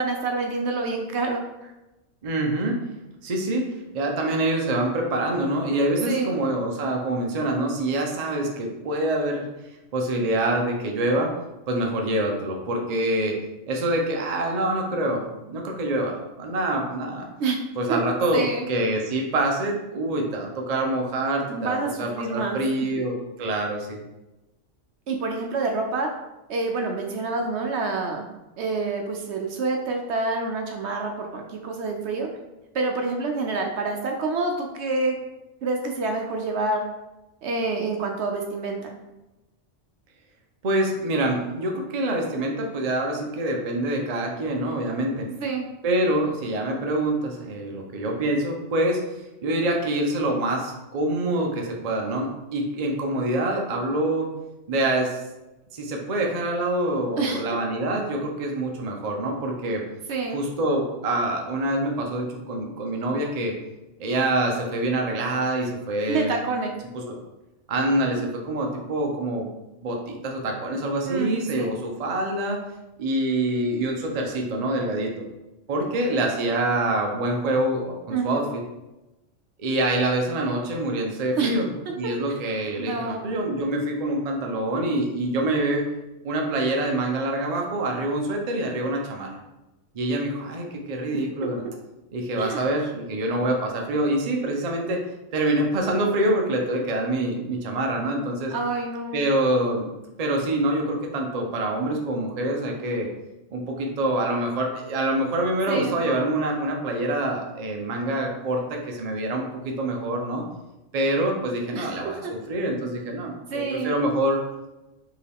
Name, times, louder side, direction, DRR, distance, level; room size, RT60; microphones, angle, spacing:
voice 1, 0.0-1.7 6.1-6.4 17.4-17.6 17.9-18.0 18.3-18.7 21.5-22.9 25.1-26.1 26.5-28.3 28.6-32.3 32.7-35.2 35.6-36.8 37.4-38.9 45.2-45.7 57.2-57.4 60.1-60.4 66.1-66.7 71.0-71.7 78.1-78.5 81.4-81.6 82.8-83.4 91.1-91.2 92.4-92.7 98.5-99.3 105.7-106.0 111.7-112.3 113.5-113.9, right 3 dB, 70° right, 2 dB, 0.8 m, -27 dB
voice 2, 2.2-2.8 3.2-9.5 9.9-11.3 11.7-13.4 13.7-17.3 17.8-24.0 40.6-45.3 45.8-49.0 49.4-54.3 54.7-55.2 55.7-59.8 60.3-63.5 64.0-66.4 67.0-67.2 67.7-69.5 69.8-72.6 73.0-75.1 75.7-78.6 79.6-81.7 81.9-85.9 86.2-89.3 89.9-91.6 92.1-95.0 95.3-98.5 99.1-99.9 100.2-103.1 103.5-110.4 110.9-114.4, right 1 dB, 40° right, 1 dB, 0.6 m, -25 dB
4.6 x 2.9 x 3.5 m, 1.0 s
omnidirectional pair, 1.3 m